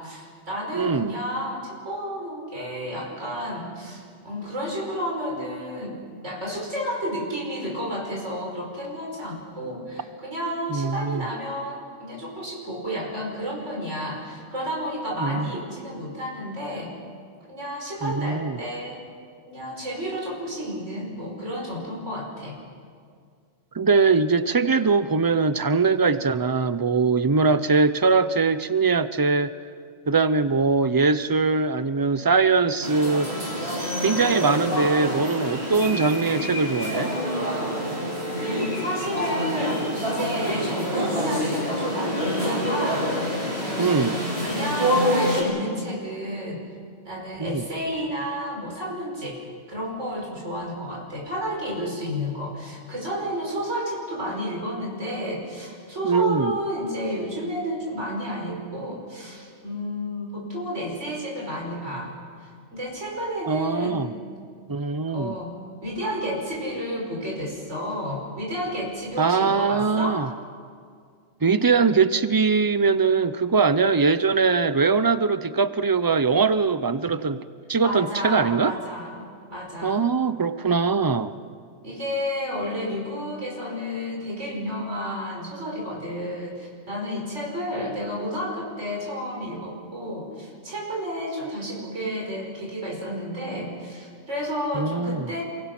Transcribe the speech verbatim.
나는 음. 그냥 듣고 오는 게 약간 음 그런 식으로 하면은 약간 숙제 같은 느낌이 들 것 같아서 그렇게는 하지 않고 그냥 시간이 음. 나면 그냥 쪼끔씩 보고 약간 그런 편이야. 그러다 보니까 많이 음. 읽지는 못하는데 그냥 시간 날 음. 때 그냥 재미로 쪼끔씩 읽는 뭐 그런 정도인 것 같아. 근데 이제 책에도 보면은 장르가 있잖아. 뭐 인문학 책, 철학 책, 심리학 책, 그다음에 뭐 예술 아니면 사이언스 굉장히 많은데 너는 어떤 장르의 책을 좋아해? 사실은 이제 전공자들이 좀 나뉘잖아. 음. 그냥 할 수 있는 책은 나는 음. 에세이나 뭐 산문집 그런 걸 좀 좋아하는 것 같아. 편하게 읽을 수 있는 거. 그전에는 소설책도 많이 읽었는데 음. 소설은 인제 요즘에는 좀 많이 안 읽고 음 보통은 에세이집을 많이 봐. 근데 최근에는 아. 음. 어 위대한 개츠비를 보게 됐어. 위대한 개츠비 혹시 읽어 봤어? 아. 위대한 개츠비면은 그거 아니야? 예전에 레오나르도 디카프리오가 영화로 만들었던 찍었던 책 맞아, 아닌가? 맞아, 맞아. 아, 그렇구나. 이게 원래 미국에서는 되게 유명한 소설이거든. 나는 이 책을 내가 고등학교 때 처음 읽었고 최근에 좀 다시 보게 된 계기가 있었는데 그래서 좀 음. 그때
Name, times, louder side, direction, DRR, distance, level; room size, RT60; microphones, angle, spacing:
voice 1, 0.0-6.0 6.2-17.0 17.5-19.0 19.5-22.6 38.4-43.1 43.6-46.7 47.0-49.4 49.7-62.1 62.7-64.1 65.1-70.2 77.8-80.0 81.8-95.4, equal, 75° right, -2 dB, 5.6 m, -31 dB
voice 2, 0.7-1.2 10.7-11.2 15.2-15.5 18.0-18.6 23.7-29.5 30.1-37.1 43.8-44.2 47.4-47.6 56.0-56.6 63.5-64.1 64.7-65.3 69.2-70.3 71.4-77.4 77.7-78.7 79.8-81.3 94.7-95.3, right 4 dB, 25° right, 13 dB, 0.5 m, -22 dB
sound 1, 32.8-45.4, equal, 60° right, 7.7 m, -27 dB
28.5 x 23.5 x 6.1 m, 2.1 s
omnidirectional pair, 1.2 m